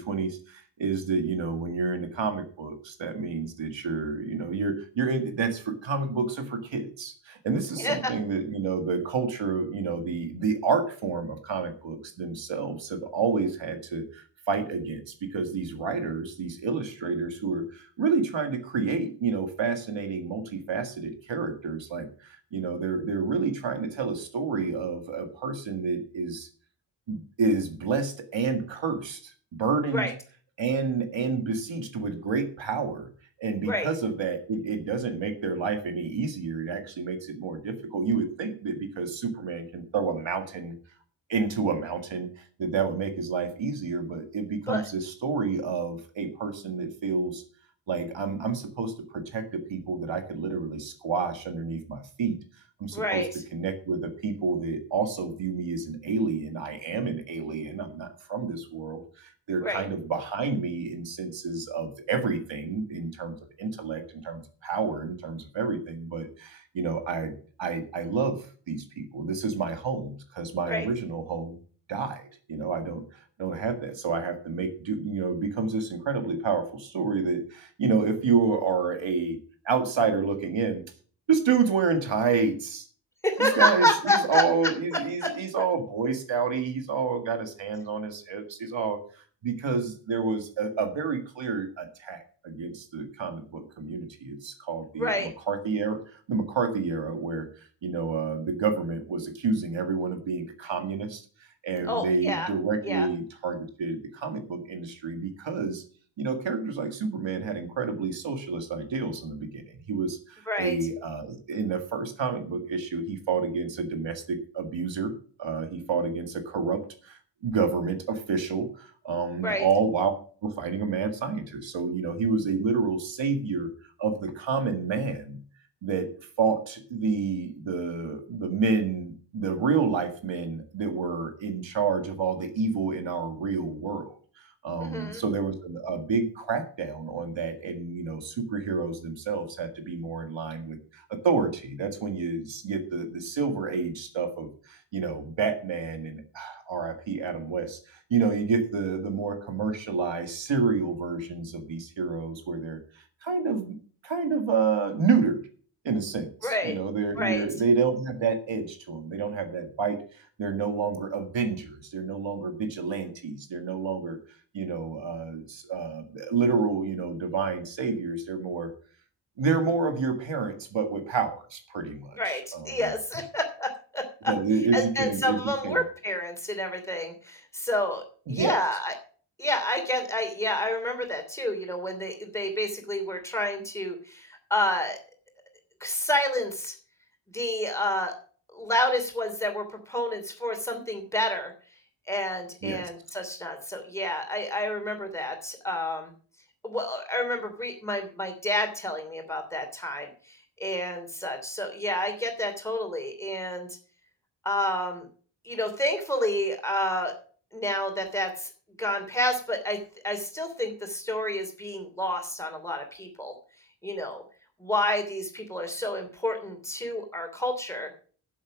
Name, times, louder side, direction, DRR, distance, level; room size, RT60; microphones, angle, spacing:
voice 1, 0.0-26.5 27.1-30.1 30.6-33.1 33.4-40.8 41.3-47.4 47.9-52.4 52.8-53.3 53.5-71.6 71.9-79.4 79.7-80.8 81.3-82.9 83.4-101.3 101.6-105.8 106.2-120.1 120.4-123.7 124.0-125.4 125.8-126.1 126.4-134.1 134.4-153.8 154.0-155.4 155.8-164.2 164.5-168.7 169.4-172.9 174.3-175.8 178.3-178.5 192.6-192.9, right 5 dB, 80° right, 7 dB, 1.9 m, -29 dB
voice 2, 52.9-53.3 59.6-59.8 70.7-70.9 83.2-84.4 85.2-85.3 95.0-95.3 101.8-102.5 102.8-103.1 110.5-110.7 119.4-119.6 134.8-135.2 156.4-156.7 157.2-157.4 172.2-174.3 174.7-178.0 178.3-178.9 179.4-185.0 185.8-186.7 187.3-188.1 188.5-191.5 192.1-196.1 196.6-203.7 204.4-205.0 205.4-207.1 207.5-208.5 208.8-213.3 213.8-214.2 214.6-217.9, left 1 dB, 5° left, 4 dB, 3.0 m, -29 dB
12.0 x 7.6 x 6.1 m, 0.42 s
wide cardioid pair, 145°, 44 cm